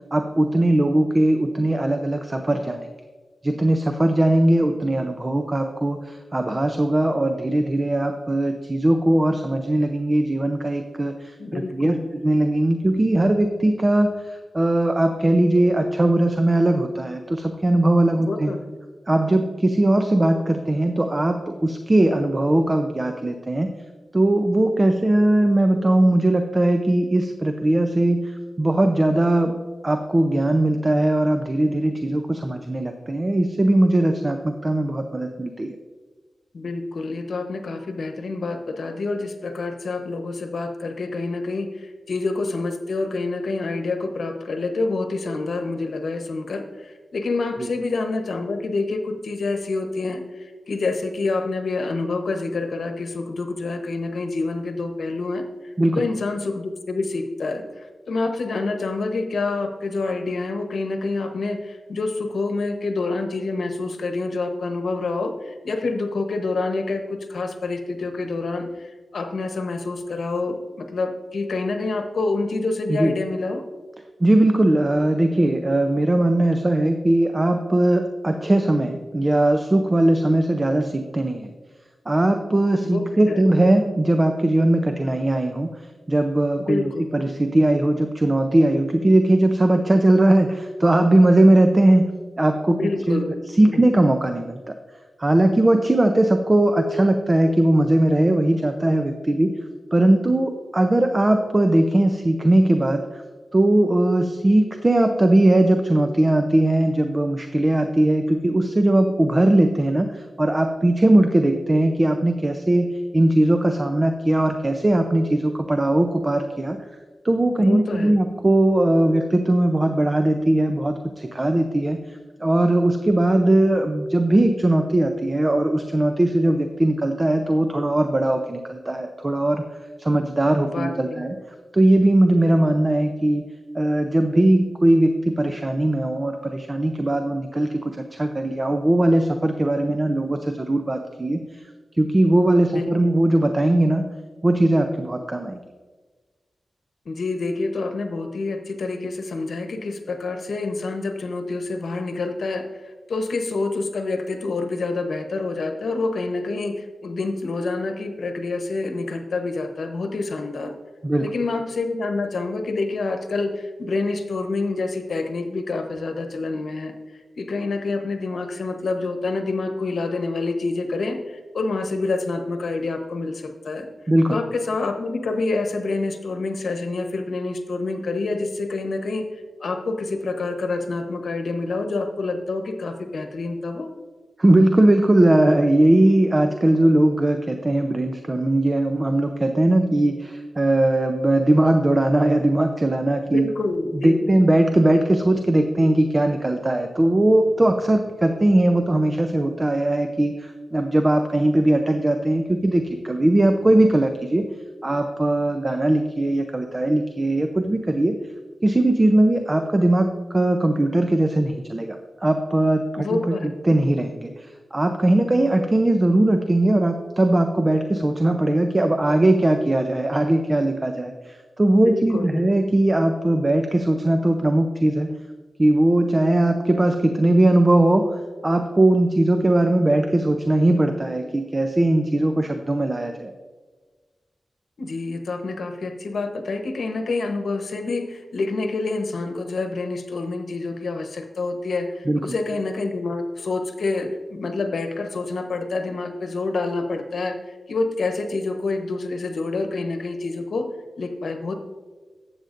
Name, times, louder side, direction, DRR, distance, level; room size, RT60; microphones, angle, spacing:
voice 1, 0.1-2.9 3.4-18.5 19.1-23.7 24.1-29.5 29.8-35.8 47.6-47.7 55.8-56.0 72.9-73.1 74.2-81.5 82.1-85.7 86.1-94.7 95.2-99.6 99.9-103.2 103.5-116.8 117.2-129.6 130.0-131.3 131.7-133.4 133.7-141.4 142.0-144.0 144.4-145.6 161.0-161.3 174.1-174.4 184.4-193.5 194.0-204.4 204.8-208.1 208.6-225.1 225.6-228.2 228.4-233.3 242.1-242.3, right 1 dB, 30° right, 6 dB, 0.6 m, -19 dB
voice 2, 11.4-12.1 18.2-18.6 36.5-73.6 82.8-83.4 86.7-87.0 92.7-93.3 93.7-93.8 117.6-118.2 130.7-131.2 142.7-142.9 147.1-152.7 153.1-160.7 161.2-166.9 167.4-173.9 174.3-179.3 179.6-183.9 193.3-194.4 213.0-213.5 221.8-222.4 234.8-247.4 247.7-250.7 251.0-251.6, left 3 dB, 75° left, 6 dB, 0.9 m, -27 dB
12.5 x 7.9 x 2.6 m, 1.4 s
wide cardioid pair, 75°, 0 cm